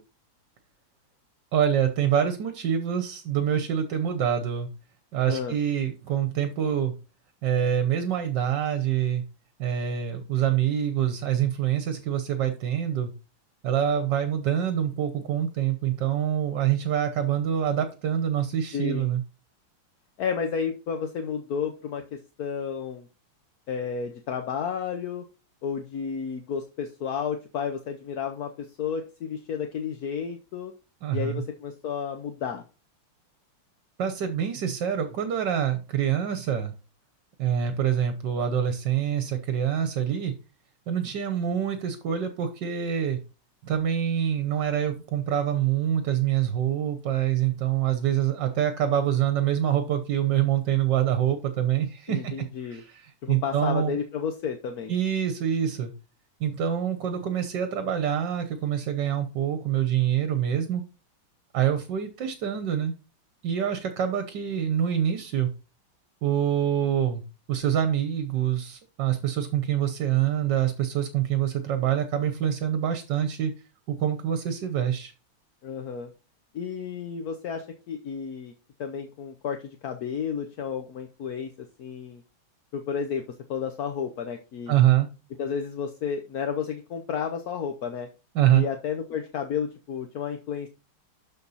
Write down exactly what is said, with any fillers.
Olha, tem vários motivos do meu estilo ter mudado. Eu acho Hã. que com o tempo, eh, mesmo a idade, eh, os amigos, as influências que você vai tendo, ela vai mudando um pouco com o tempo, então a gente vai acabando adaptando o nosso estilo, Sim. né. É, mas aí pra você mudou pra uma questão, eh, de trabalho ou de gosto pessoal? Tipo, ai, você admirava uma pessoa que se vestia daquele jeito, e aí Aham. você começou a mudar? Pra ser bem sincero, quando eu era criança, eh, por exemplo, adolescência, criança ali, eu não tinha muita escolha, porque também não era eu que comprava muito as minhas roupas, então às vezes até acabava usando a mesma roupa que o meu irmão tem no guarda-roupa também. Entendi. Tipo, passava Então dele pra você também. isso, isso. Então quando eu comecei a trabalhar, que eu comecei a ganhar um pouco meu dinheiro mesmo, aí eu fui testando, né. E eu acho que acaba que no início, o os seus amigos, as pessoas com quem você anda, as pessoas com quem você trabalha, acaba influenciando bastante o como que você se veste. Aham. E você acha que e que também com corte de cabelo tinha alguma influência, assim, por por exemplo, você falou da sua roupa, né, que Aham. muitas vezes você não era você que comprava a sua roupa, né, e Aham. até no corte de cabelo, tipo, tinha uma influência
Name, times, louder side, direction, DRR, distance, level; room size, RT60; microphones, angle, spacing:
voice 1, 1.5-4.7 5.1-6.9 7.4-9.2 9.6-13.1 13.6-19.2 31.0-31.4 34.0-36.7 37.4-40.3 40.9-43.2 43.6-54.0 54.9-55.9 56.4-60.8 61.5-62.9 63.4-65.5 66.2-67.2 67.5-73.5 73.9-75.1 84.7-85.1 88.3-88.6, right 10 dB, 60° right, 8 dB, 1.5 m, -25 dB
voice 2, 18.7-19.1 20.2-23.1 23.7-25.2 25.6-30.7 31.1-32.6 52.1-52.8 53.2-54.9 75.6-76.1 76.5-78.5 78.8-81.5 81.8-82.2 82.7-83.2 83.5-84.7 85.4-88.1 88.5-90.7, left 7 dB, 60° left, 5 dB, 1.1 m, -32 dB
12.5 x 4.6 x 4.1 m, 0.32 s
omnidirectional pair, 2.4 m